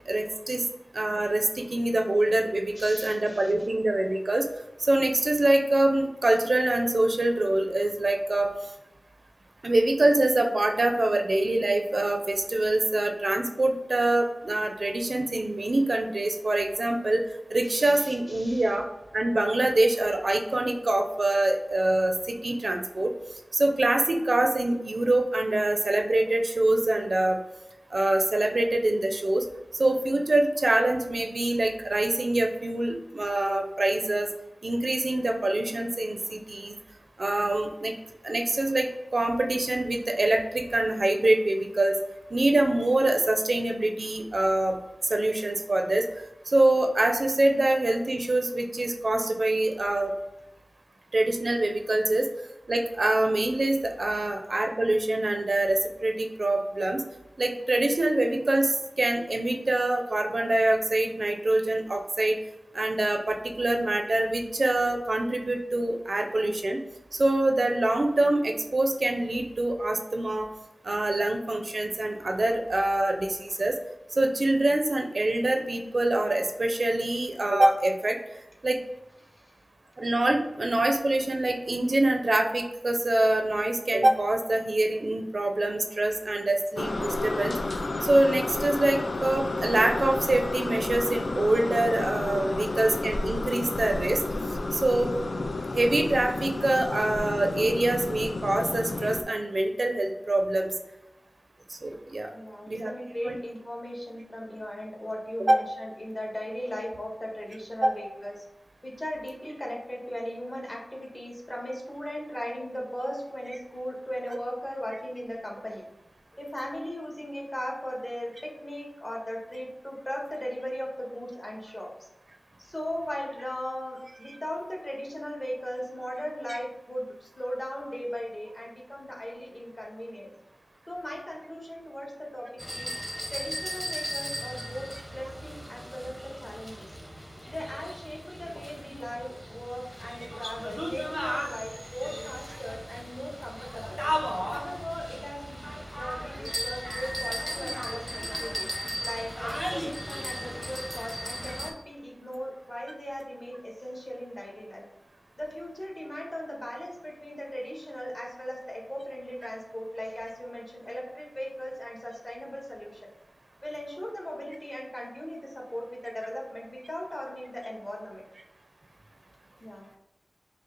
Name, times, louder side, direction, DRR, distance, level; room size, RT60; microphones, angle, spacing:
voice 1, 0.1-0.7 0.9-4.5 4.8-8.5 9.6-17.2 17.5-18.8 19.1-23.1 23.5-27.4 27.9-29.4 29.8-34.3 34.6-36.7 37.2-37.9 38.2-42.0 42.3-44.8 45.0-46.0 46.5-50.1 51.1-52.3 52.7-57.0 57.4-62.3 62.7-66.8 67.1-70.5 70.8-73.7 74.1-78.2 78.6-78.8 80.0-87.5 88.0-94.2 94.7-95.1 95.7-100.7 101.7-102.3 102.7-102.9 103.3-103.4 105.5-105.6 107.8-107.9, right 1 dB, 60° right, 4 dB, 0.5 m, -25 dB
voice 2, 2.7-3.5 17.6-18.7 54.1-54.3 79.3-79.5 102.3-108.4 108.8-115.8 116.4-122.1 122.6-130.3 130.9-132.9 133.3-136.9 137.5-144.0 144.5-145.7 146.0-148.7 149.0-154.8 155.4-163.0 163.6-168.2 169.6-169.9, equal, 35° left, -2 dB, 1.3 m, -38 dB
sound 1, 86.8-99.2, left 2 dB, 75° left, 0.3 m, -31 dB
sound 2, 132.6-151.7, equal, 5° left, 0.8 m, -36 dB
5.1 x 2.0 x 3.8 m, 0.92 s
wide cardioid pair, 65°, 0 cm